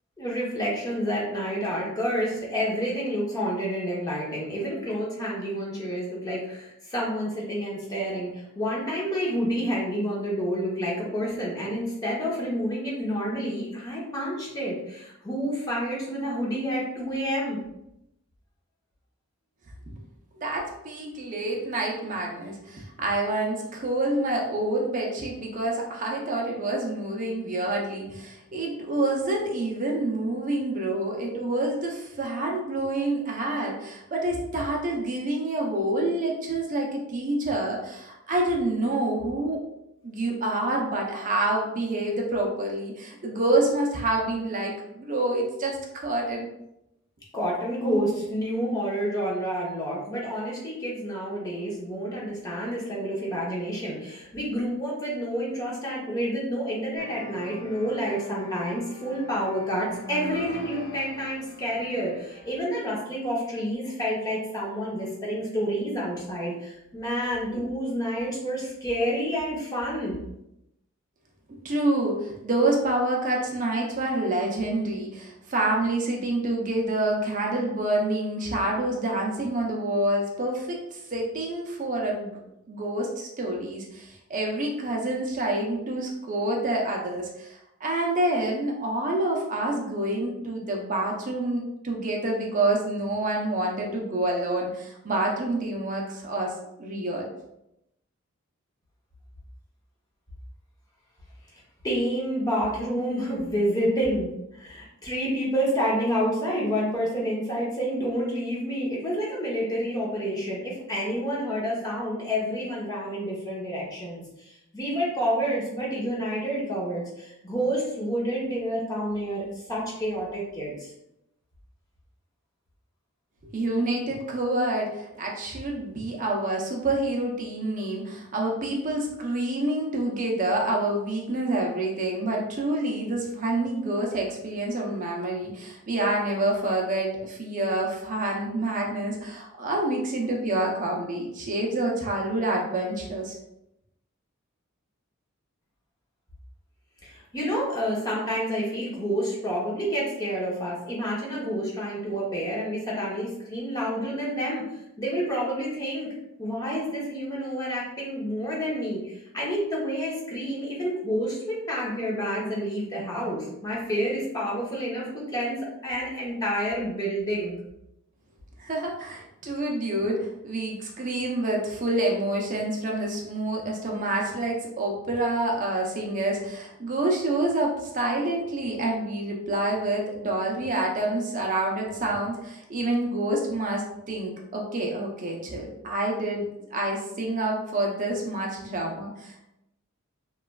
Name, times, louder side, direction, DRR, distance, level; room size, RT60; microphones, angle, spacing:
voice 1, 0.2-17.6 47.3-70.2 101.8-119.4 119.7-120.9 147.0-154.6 155.0-156.1 156.4-167.6, equal, 20° left, -5 dB, 0.7 m, -29 dB
voice 2, 20.4-39.6 40.0-46.5 71.5-82.4 82.7-96.5 96.8-97.3 123.5-143.4 168.6-189.4, right 2 dB, 40° right, -1 dB, 0.5 m, -27 dB
sound 1, 57.0-62.9, left 2 dB, 70° left, 1.0 m, -43 dB
3.1 x 2.3 x 2.2 m, 0.83 s
head